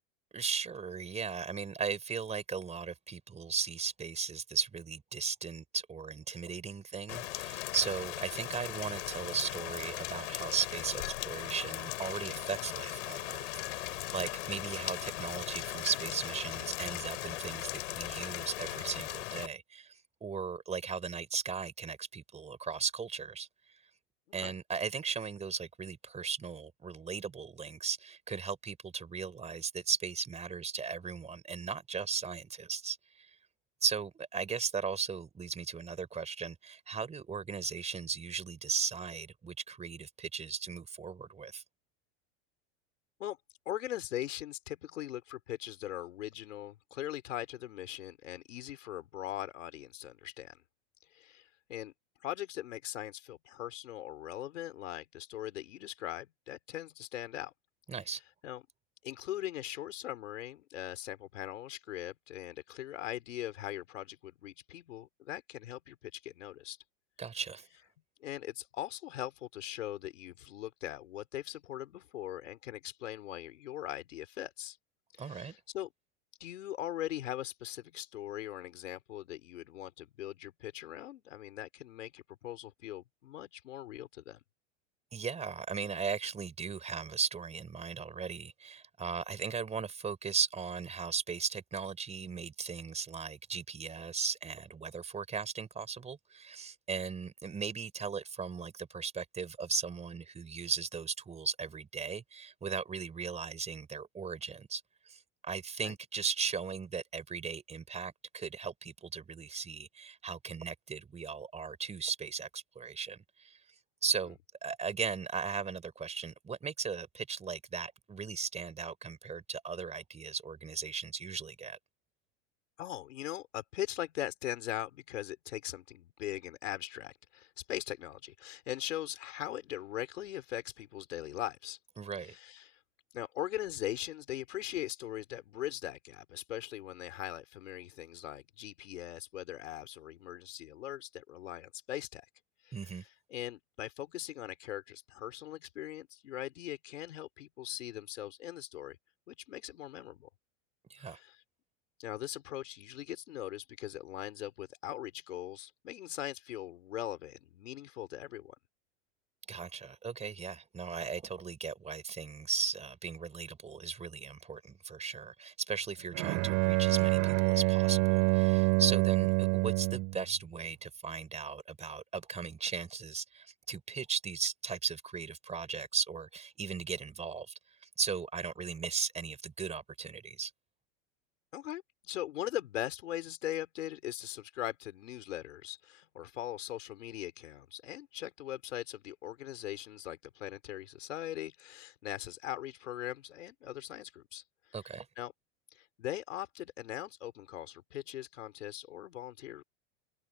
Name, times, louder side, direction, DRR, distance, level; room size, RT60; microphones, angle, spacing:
voice 1, 0.3-23.5 24.3-33.3 33.8-41.6 57.9-58.2 67.2-67.7 75.2-75.6 85.1-104.8 105.1-113.6 114.0-121.8 132.0-132.4 142.7-143.0 150.9-151.2 159.5-177.5 178.0-180.5 194.7-195.1, right 6 dB, 20° right, 4.7 m, -37 dB
Rain, 7.1-19.5, left 18 dB, 70° left, 4.2 m, -38 dB
voice 2, 43.7-50.6 51.1-51.9 52.2-57.5 58.4-58.6 59.0-66.8 68.2-74.8 75.1-75.9 76.4-84.4 105.8-106.0 122.8-131.8 132.2-132.8 133.1-142.3 142.6-142.8 143.3-149.0 149.3-150.3 151.0-151.4 152.0-158.5 181.5-194.4 195.2-195.3 195.7-199.6, left 13 dB, 85° left, 4.5 m, -40 dB
Bowed string instrument, 166.1-170.2, right 26 dB, 50° right, 4.0 m, -27 dB
open air
supercardioid pair, 130°, 36 cm